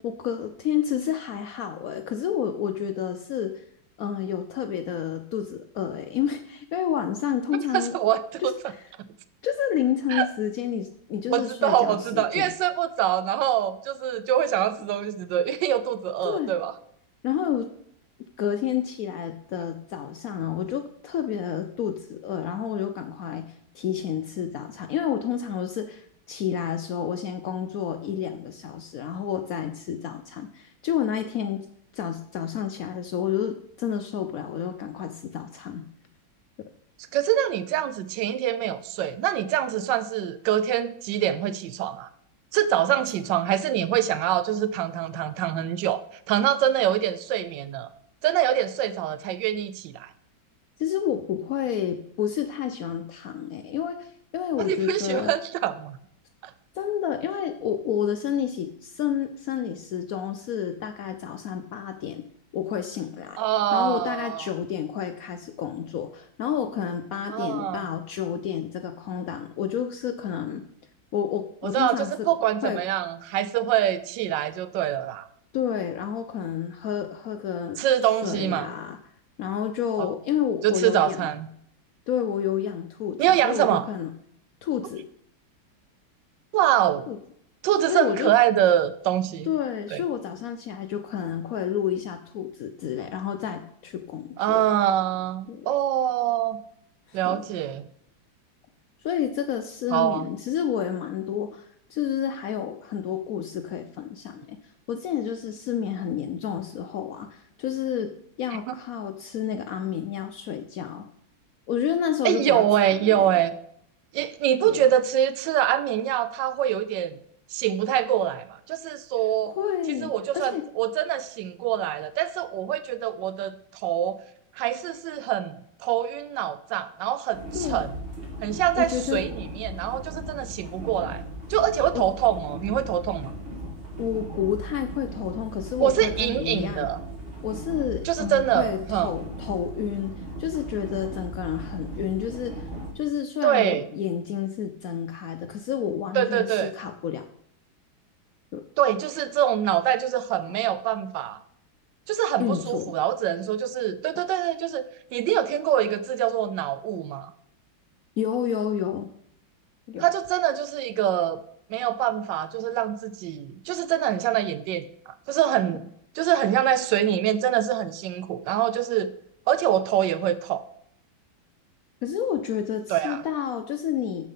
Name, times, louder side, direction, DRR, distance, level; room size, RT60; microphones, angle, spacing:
voice 1, 0.0-3.6 4.0-7.9 8.4-8.5 9.4-12.5 16.2-16.5 17.2-17.7 18.2-31.7 31.9-35.9 50.8-55.3 56.7-62.3 62.5-63.4 63.7-70.6 71.1-72.1 72.6-72.8 75.5-77.8 78.2-79.0 79.4-81.3 82.1-84.1 84.6-85.1 87.1-87.2 87.9-88.3 89.4-94.6 95.5-95.7 97.1-97.5 99.0-104.6 104.9-108.1 108.4-111.1 111.7-113.3 114.6-114.8 119.4-120.7 127.5-127.9 128.8-129.2 131.9-132.0 134.0-136.9 137.4-142.7 142.9-147.3 148.5-148.6 150.5-150.6 152.4-152.9 158.2-159.1 159.9-160.1 172.0-174.3, left 9 dB, 90° left, 7 dB, 0.7 m, -30 dB
voice 2, 7.7-8.5 10.1-10.3 11.3-16.7 37.1-42.1 42.5-47.9 48.2-50.1 54.7-56.0 63.4-64.5 67.3-67.8 71.7-75.2 77.8-78.7 80.0-80.1 80.6-81.5 83.2-83.9 86.5-87.1 87.6-89.5 89.9-90.0 94.4-96.6 97.1-97.8 99.9-100.3 108.7-108.8 112.2-113.5 114.1-117.2 117.5-119.5 120.0-124.2 124.6-125.5 125.8-127.9 128.4-131.2 131.5-133.3 135.8-137.0 138.0-139.1 143.4-143.9 146.1-146.7 148.8-151.4 152.1-157.3 160.0-161.4 161.7-165.9 166.1-169.1 169.5-170.6 172.9-173.2, right 11 dB, 75° right, 14 dB, 1.2 m, -24 dB
sound 1, 127.3-142.9, right 1 dB, 30° right, 1.6 m, -37 dB
7.4 x 6.8 x 5.5 m, 0.68 s
omnidirectional pair, 2.1 m